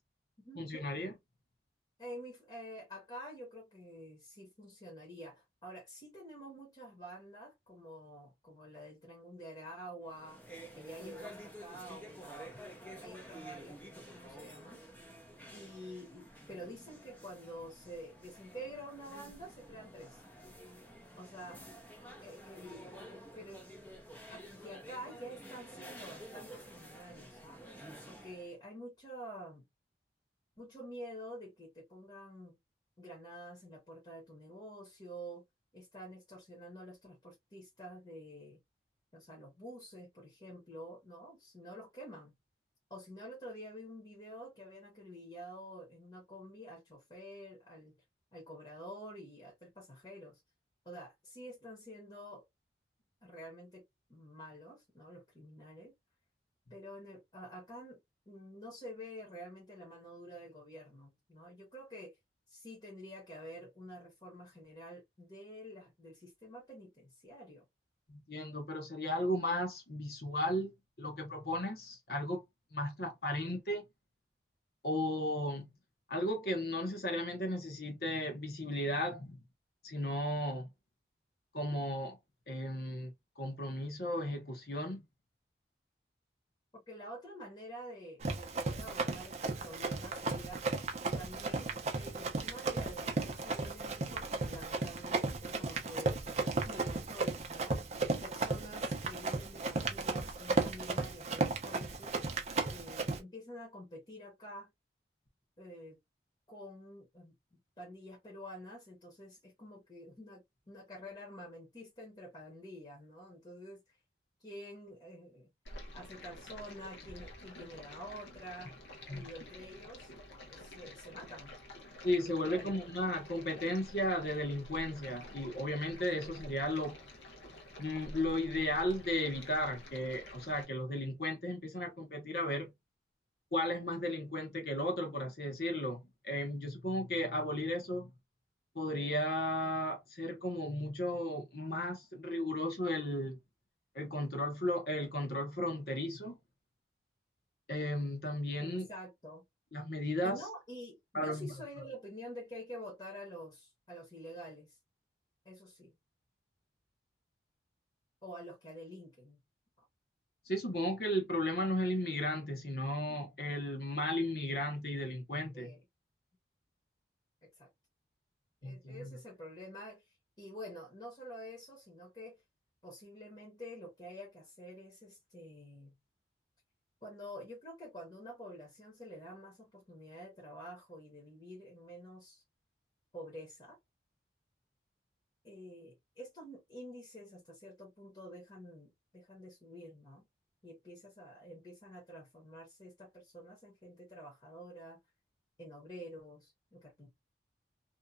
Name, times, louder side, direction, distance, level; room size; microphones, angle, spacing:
voice 1, 0.6-1.2 68.1-70.7 71.0-72.4 72.7-73.8 74.8-75.7 76.1-79.4 79.8-80.7 81.5-82.2 82.5-85.0 119.1-119.2 122.0-127.0 127.8-132.7 133.5-138.1 138.7-143.4 143.9-146.4 147.7-148.9 149.7-150.4 151.1-151.5 160.5-165.7 168.6-169.1, left 1 dB, 60° left, 1.0 m, -35 dB
voice 2, 2.0-10.4 10.7-12.7 13.0-14.8 15.5-20.2 21.2-21.6 22.2-23.6 24.2-27.6 28.1-29.7 30.6-32.6 33.0-35.4 35.7-38.6 39.1-42.4 42.9-48.0 48.3-50.4 50.8-52.5 53.2-53.8 54.1-55.9 56.7-58.0 58.3-62.2 62.5-67.7 86.7-90.6 91.2-97.8 98.2-102.2 102.7-104.7 105.6-106.0 106.5-114.0 114.4-115.5 115.9-118.7 119.1-120.1 120.5-121.6 122.2-122.8 148.6-149.5 150.2-154.8 155.4-156.0 158.2-159.4 165.5-165.8 167.4-167.7 168.6-172.4 172.8-176.0 177.0-182.4 183.1-183.8 185.4-190.3 190.6-195.0 195.6-197.1, equal, 25° left, 1.0 m, -49 dB
sound 1, 10.1-28.5, equal, 10° left, 0.6 m, -51 dB
Run, 88.2-103.2, right 3 dB, 40° right, 0.5 m, -35 dB
Stream, 115.7-130.7, left 1 dB, 85° left, 0.8 m, -50 dB
2.7 x 2.4 x 2.2 m
head